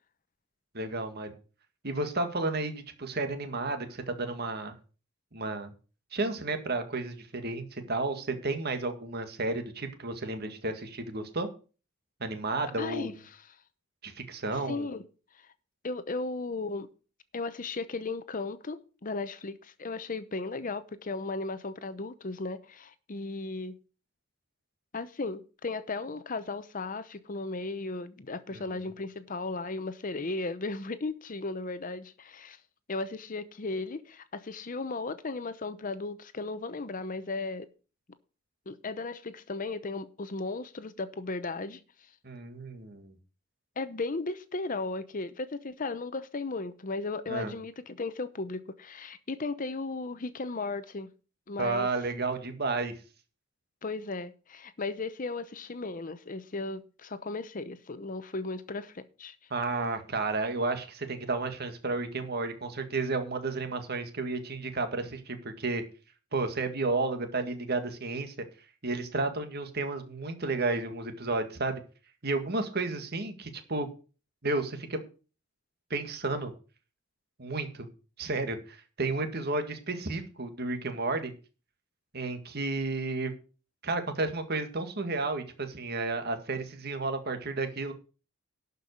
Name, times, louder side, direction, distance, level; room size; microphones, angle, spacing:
voice 1, 0.7-1.3 1.8-4.7 5.3-5.7 6.1-11.5 12.2-13.1 14.0-14.9 28.5-28.6 42.2-43.2 47.3-47.5 51.6-52.9 59.5-65.8 66.3-68.3 68.8-71.8 72.2-73.9 74.4-75.0 75.9-76.5 77.4-77.9 78.2-81.3 82.1-83.3 83.8-87.9, right 3 dB, 50° right, 1.8 m, -32 dB
voice 2, 12.8-13.4 14.5-15.1 15.4-15.5 15.8-16.9 17.3-23.8 24.9-32.6 32.9-37.7 38.7-41.8 43.8-51.1 51.5-51.9 53.8-59.4, left 3 dB, 40° left, 0.7 m, -36 dB
11.5 x 5.4 x 6.5 m
head